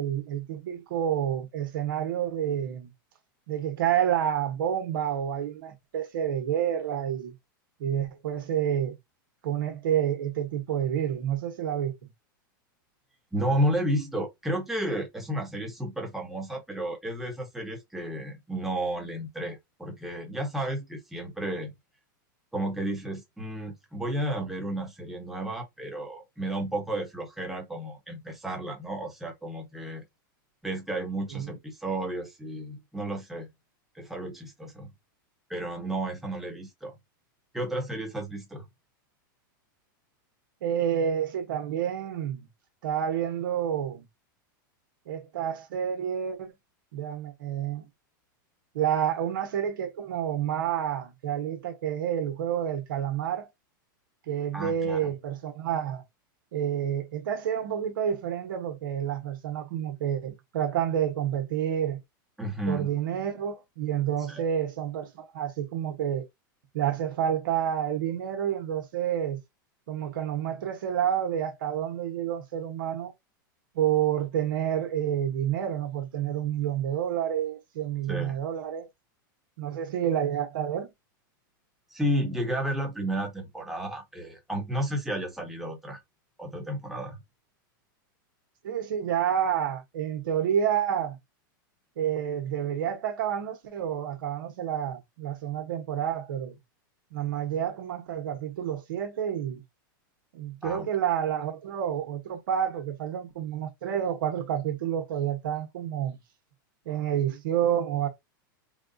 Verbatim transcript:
el, el típico escenario de, de que cae la bomba o hay una especie de guerra y, y después se pone este, este tipo de virus. No sé si la viste. No, no la he visto. Creo que es una serie súper famosa, pero es de esas series que no le entré, porque ya sabes que siempre como que dices, "Mm, voy a ver una serie nueva, pero me da un poco de flojera como empezarla, ¿no? O sea, como que ves que hay muchos Mm. episodios y no lo sé, es algo chistoso. Pero no, esa no la he visto. ¿Qué otras series has visto? Eh, sí, también estaba viendo esta serie, déjame, la, una serie que es como más realista, que es el juego del calamar, que es Ah, claro. de personas. Eh, esta serie es un poquito diferente porque las personas como que tratan de competir por Ujú. dinero y Sí. entonces son personas así como que le hace falta el dinero y entonces como que nos muestra ese lado de hasta dónde llega un ser humano por tener eh, dinero, ¿no? Por tener un millón de dólares, cien Sí. millones de dólares. No sé si la llegaste a ver. Sí, llegué a ver la primera temporada, eh, aunque no sé si haya salido otra, otra temporada. Sí, sí, ya en teoría eh, debería estar acabándose o acabándose la, la segunda temporada, pero nada más llega como hasta el capítulo siete y Ah, creo que ok. la, las otro, otro par, porque faltan como unos tres o cuatro capítulos, todavía están como en edición o algo.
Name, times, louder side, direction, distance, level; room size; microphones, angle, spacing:
voice 1, 0.0-2.9 3.5-7.3 7.8-9.0 9.4-12.1 31.3-31.5 40.6-42.5 42.8-44.1 45.1-46.5 46.9-47.9 48.7-53.5 54.3-56.0 56.5-62.0 62.7-66.3 66.7-69.4 69.9-73.1 73.7-78.9 79.6-80.9 88.6-91.2 92.0-96.6 97.1-99.6 100.3-106.2 106.8-108.1, right 9 dB, 75° right, 1.2 m, -29 dB
voice 2, 13.3-21.7 22.5-30.0 30.6-33.5 33.9-34.9 35.5-36.9 37.5-38.6 54.5-55.1 62.4-62.9 64.3-64.4 78.1-78.4 81.9-86.0 86.4-87.2 100.6-100.9, right 1 dB, ahead, 1.2 m, -32 dB
4.0 x 2.3 x 2.6 m
supercardioid pair, 130°, 11 cm